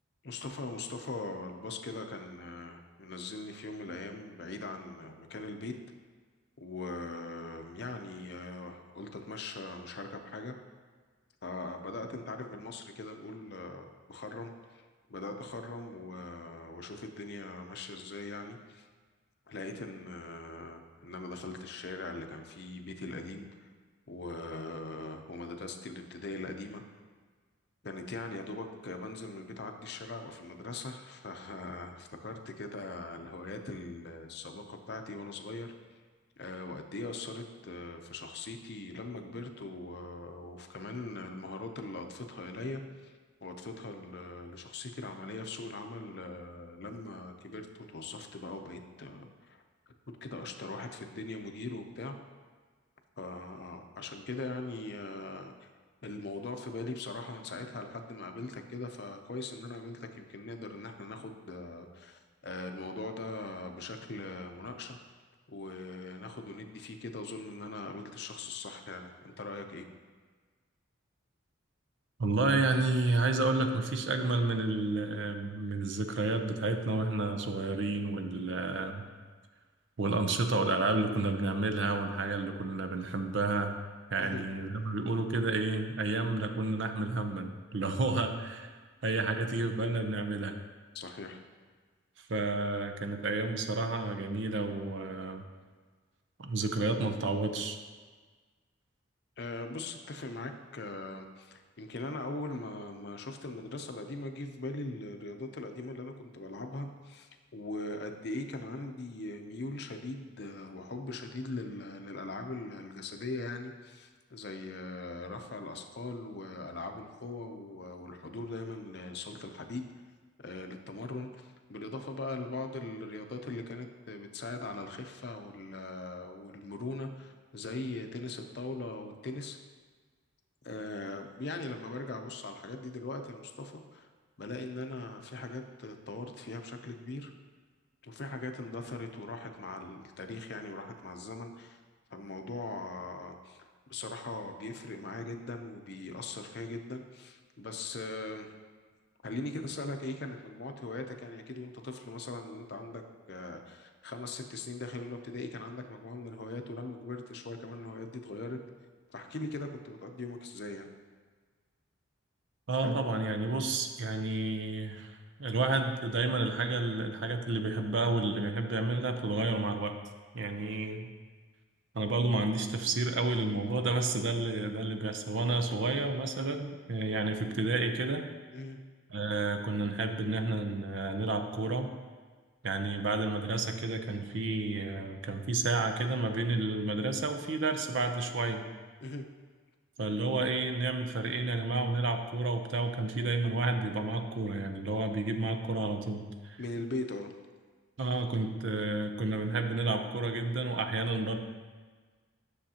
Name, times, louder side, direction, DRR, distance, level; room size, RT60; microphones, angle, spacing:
voice 1, 0.2-5.7 6.6-10.5 11.4-14.8 15.1-18.9 19.5-23.5 24.1-26.8 27.8-35.7 36.4-43.1 43.4-49.6 50.2-52.1 53.2-55.7 56.0-65.0 65.5-69.9 84.2-84.4 86.2-86.3 90.9-91.4 99.4-119.9 120.4-129.6 130.6-134.1 134.4-137.3 138.0-141.8 142.1-148.5 149.2-153.0 153.3-158.6 159.1-160.9 178.5-178.8 189.0-189.3 196.6-197.3, left 2 dB, 55° left, 5 dB, 0.6 m, -41 dB
voice 2, 72.2-79.0 80.0-83.7 84.1-88.7 89.0-90.6 92.3-95.4 96.4-97.8 162.7-170.0 170.3-171.1 171.9-178.2 179.1-181.9 182.6-188.6 190.0-196.6 198.0-201.4, right 3 dB, 65° right, 6 dB, 0.6 m, -31 dB
10.0 x 6.4 x 2.8 m, 1.5 s
head